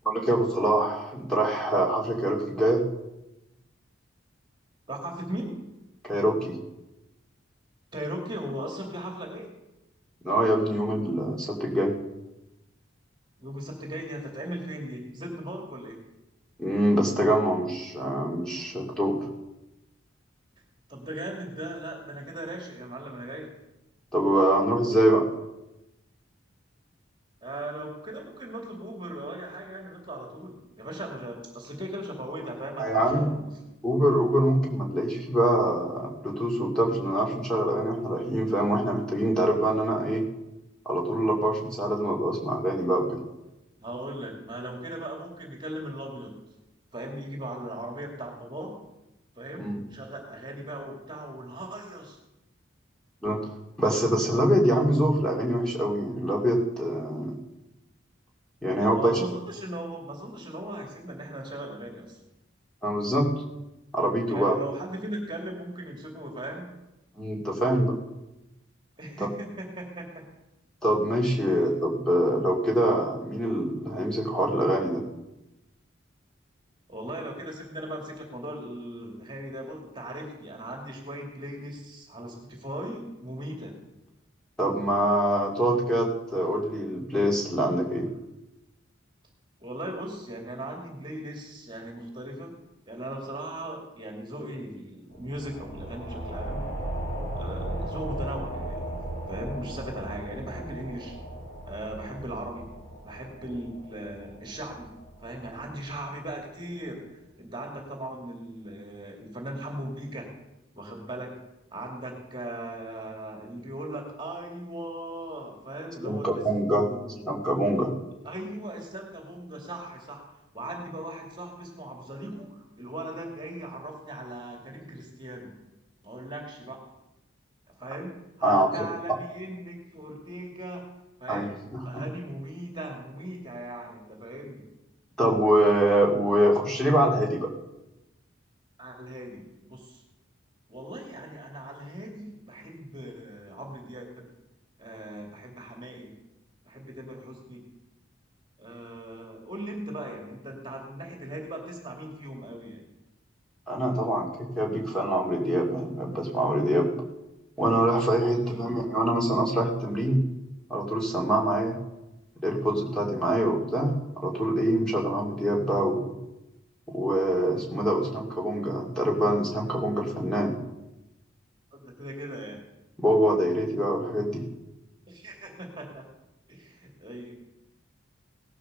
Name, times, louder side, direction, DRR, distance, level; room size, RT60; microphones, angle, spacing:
voice 1, 0.0-2.8 6.0-6.6 10.2-11.9 16.6-19.2 24.1-25.3 32.8-33.3 33.8-40.3 40.9-43.2 49.6-49.8 53.2-53.4 53.8-57.4 58.6-59.2 62.8-63.3 63.9-64.5 67.2-68.0 69.2-69.3 70.8-75.0 84.6-88.1 116.0-116.9 117.2-117.9 128.4-128.9 131.3-132.0 135.2-137.5 153.7-157.0 157.6-160.2 160.7-161.8 162.4-164.0 164.2-166.1 166.9-170.6 173.0-174.5, right 1 dB, 5° left, -1 dB, 2.5 m, -25 dB
voice 2, 4.9-5.5 7.9-9.5 13.4-16.0 20.9-23.5 27.4-33.5 43.8-46.4 46.9-48.8 49.3-52.2 58.6-62.2 64.3-66.7 69.0-70.3 71.5-71.7 76.9-83.8 89.6-92.5 92.9-96.7 97.4-99.0 99.3-101.2 101.6-102.7 103.0-104.9 105.2-110.3 110.8-111.3 111.7-117.2 118.2-120.2 120.5-125.5 126.0-126.8 127.7-130.9 131.2-131.6 131.8-134.7 138.8-140.0 140.7-144.3 144.8-146.1 146.7-147.7 148.6-152.9 158.2-158.7 171.7-172.6 175.1-176.1 176.5-177.3, right 1 dB, 25° right, 2 dB, 2.5 m, -38 dB
sound 1, 95.1-106.3, right 1 dB, 45° left, 5.6 m, -37 dB
18.0 x 11.5 x 6.8 m, 0.96 s
head